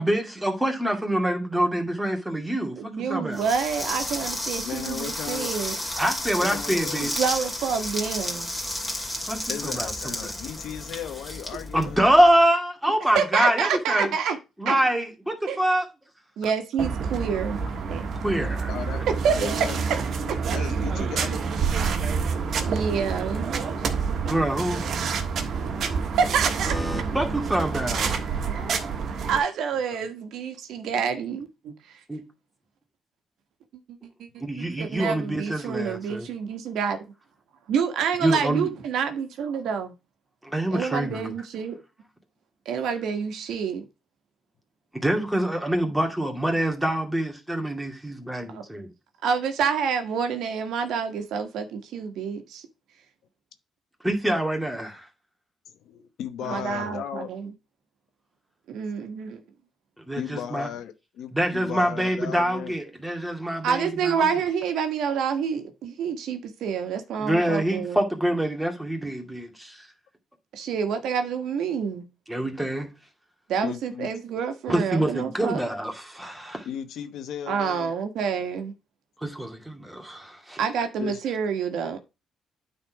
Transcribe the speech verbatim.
Bitch, of course you're not feeling no, no day, bitch. I ain't feeling you. Fuck you, you talking about? What? I can't understand what you said. I said what I said, bitch. Slow the fuck down. Fuck you about something. Why you arguing? I'm duh. Oh my god, everything. Like, what the fuck? Yes, he's queer. Queer. Yeah. Girl, who? What you talking about? I know it's Geechee Gaddy. You, you, you only be a sister. Geechee Gaddy. You, I ain't gonna lie, you cannot be Trina though. I am a Trina. Ain't nobody bet you shit. Just because a nigga bought you a mud ass dog, bitch, doesn't mean that he's bad. Oh, bitch, I have more than that, and my dog is so fucking cute, bitch. Please y'all right now. You bought my dog. Mm-hmm. That's you just buy, my you, that's you just my baby dog. Get that's just my baby. Oh, this nigga right here, he ain't got me no dog. He he cheap as hell. That's why I'm Girl, he fucked the grim lady. That's what he did, bitch. Shit, what they got to do with me? Everything. That was his ex girlfriend. Pussy wasn't good enough. You cheap as hell. Oh, okay. Pussy wasn't good enough. I got the material though.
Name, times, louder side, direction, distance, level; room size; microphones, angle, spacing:
voice 1, 0.0-3.5 6.0-7.1 9.3-10.3 11.7-14.1 14.6-15.8 18.2-18.7 24.2-24.8 26.7-28.2 32.1-32.2 34.4-36.3 38.2-38.7 40.4-41.3 44.9-48.8 54.0-55.1 56.4-56.8 60.1-60.7 61.3-64.3 67.2-69.9 72.3-72.9 74.7-76.7 79.2-80.6, right 1 dB, 5° right, 2.4 m, -25 dB
voice 2, 2.8-5.8 7.2-8.5 13.1-14.4 14.6-14.8 15.5-15.6 16.4-17.6 19.2-19.3 19.9-20.0 22.6-23.5 26.2-26.8 29.3-32.0 34.0-37.1 37.7-39.9 40.7-41.8 42.6-43.8 49.2-52.7 56.4-57.5 58.7-59.4 63.6-68.0 70.5-72.1 73.5-75.6 77.5-78.7 80.6-82.0, right 6 dB, 80° right, 1.5 m, -28 dB
sound 1, 3.3-12.3, left 1 dB, 10° left, 2.7 m, -32 dB
voice 3, 4.6-5.5 6.4-7.1 9.5-12.1 16.4-16.5 17.6-17.7 18.4-19.0 19.4-19.8 20.5-21.4 29.9-30.0 55.8-57.3 60.1-62.7 72.6-72.7 73.6-74.1 76.6-77.9 81.0-81.2, left 9 dB, 80° left, 1.1 m, -36 dB
sound 2, 16.8-29.4, right 5 dB, 65° right, 1.4 m, -28 dB
9.3 x 4.3 x 4.7 m
cardioid pair, 90°, 0 cm